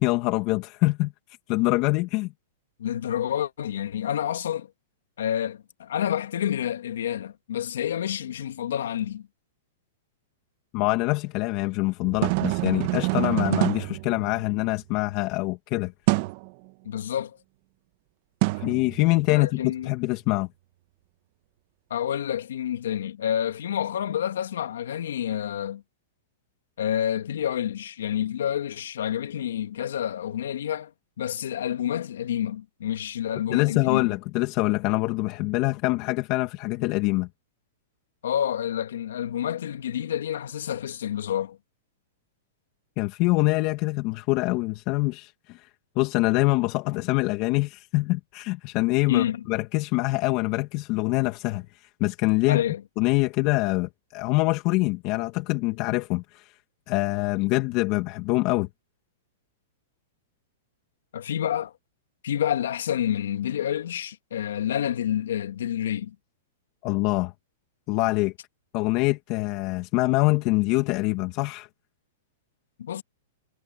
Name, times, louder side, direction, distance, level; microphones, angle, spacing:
voice 1, 0.0-1.1 1.5-2.3 10.7-15.9 18.5-20.5 33.5-37.3 43.0-45.7 46.0-52.6 53.0-56.5 56.9-58.7 66.8-67.3 67.9-68.3 68.7-71.7, left 22 dB, 40° left, 2.4 m, -25 dB
voice 2, 2.8-4.7 5.2-9.3 16.8-17.4 19.3-19.9 21.9-25.8 26.8-30.9 31.2-34.1 38.2-41.6 49.1-49.4 52.5-52.8 61.1-61.7 62.2-66.1 72.8-73.0, left 10 dB, 80° left, 2.7 m, -28 dB
sound 1, 12.0-14.8 16.1-16.5 18.4-19.5, right 24 dB, 45° right, 1.7 m, -27 dB
hypercardioid pair, 140°, 0 cm